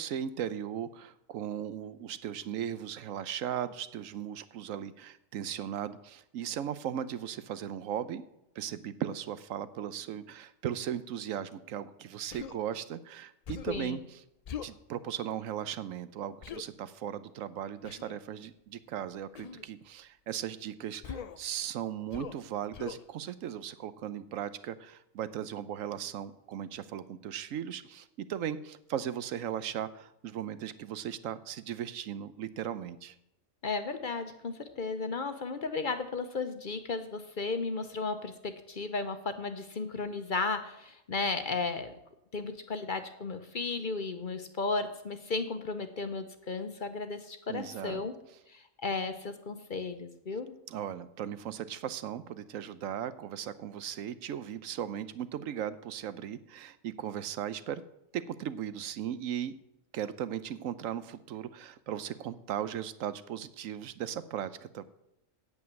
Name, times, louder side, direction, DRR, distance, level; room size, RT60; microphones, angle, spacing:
voice 1, 0.0-8.2 8.6-14.2 14.6-33.1 47.5-48.0 50.7-57.8 58.1-59.6 59.9-64.8, right 9 dB, 80° right, 14 dB, 1.1 m, -37 dB
Human voice, 12.3-12.6 13.4-13.8 14.4-14.8 16.4-16.6 17.8-18.1 19.3-19.6 21.0-21.4 22.1-22.4 22.7-23.0, left 7 dB, 80° left, 0.3 m, -41 dB
voice 2, 13.7-14.0 33.6-41.9 42.3-48.1 48.5-50.5, left 4 dB, 45° left, 8 dB, 0.8 m, -34 dB
8.5 x 6.9 x 8.3 m, 0.84 s
omnidirectional pair, 1.3 m